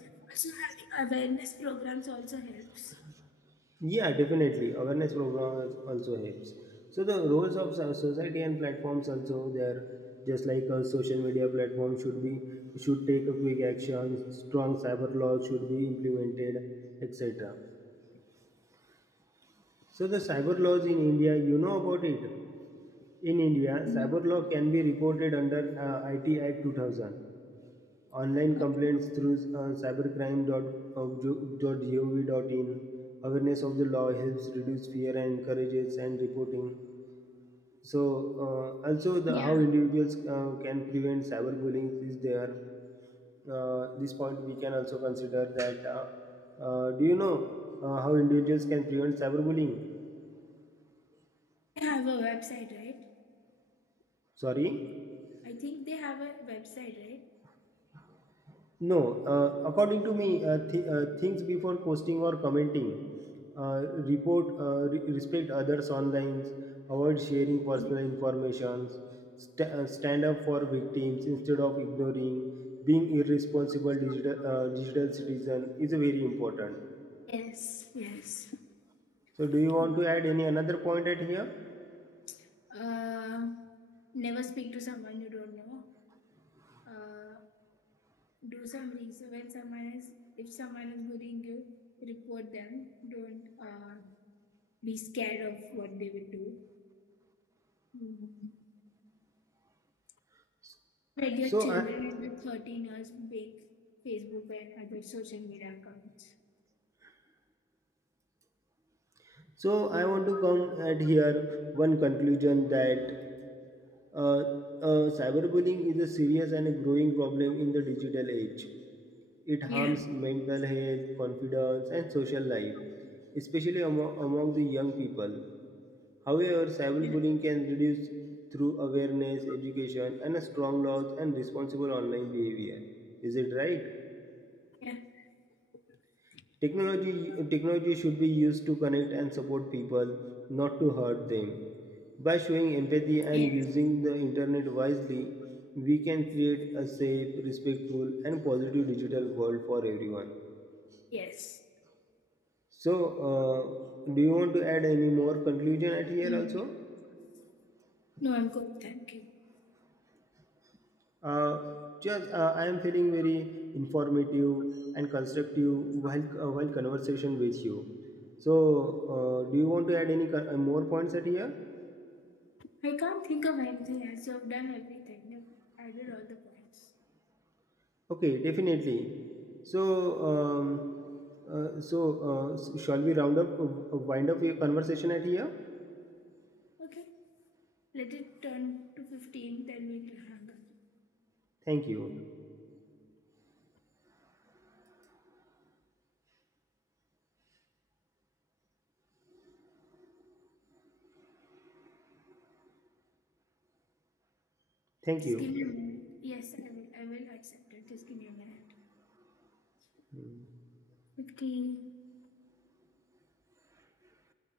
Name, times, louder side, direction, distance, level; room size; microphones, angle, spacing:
voice 1, 0.0-3.0 23.8-24.1 28.6-28.7 39.3-39.7 51.8-53.0 55.4-57.3 67.7-67.9 77.3-78.6 79.8-79.9 82.3-83.6 84.1-85.9 86.9-87.5 88.4-91.7 92.0-94.2 94.8-96.6 97.9-98.6 101.2-103.6 104.0-106.3 110.3-110.4 119.6-120.0 127.0-127.2 134.8-135.3 136.3-136.4 137.3-137.4 143.3-143.6 151.1-151.6 156.2-156.7 158.2-159.3 172.6-175.5 175.8-176.9 186.8-187.2 187.9-190.6 205.2-208.7 211.2-211.9, left 4 dB, 75° left, 0.6 m, -38 dB
voice 2, 3.8-6.3 6.9-9.8 10.3-12.4 12.7-16.6 17.0-17.6 19.9-22.3 23.2-27.2 28.1-32.8 33.2-36.8 37.8-42.6 43.4-46.1 46.6-47.4 47.8-49.8 54.4-54.8 58.8-63.0 63.6-66.5 66.9-68.9 69.6-72.4 72.8-76.8 79.4-81.5 100.6-100.7 101.5-101.8 109.6-113.1 114.1-114.5 114.8-118.7 119.5-122.8 123.3-125.4 126.3-128.1 128.5-132.8 133.2-133.8 136.6-140.2 140.5-141.6 142.2-145.3 145.7-150.3 152.8-153.8 154.1-156.7 161.2-161.6 162.0-164.7 164.9-167.9 168.4-171.5 178.1-179.2 179.7-180.8 181.4-185.5 191.7-192.1 205.0-205.4 210.1-210.5, right 1 dB, 15° right, 1.0 m, -29 dB
23.5 x 18.5 x 8.3 m
head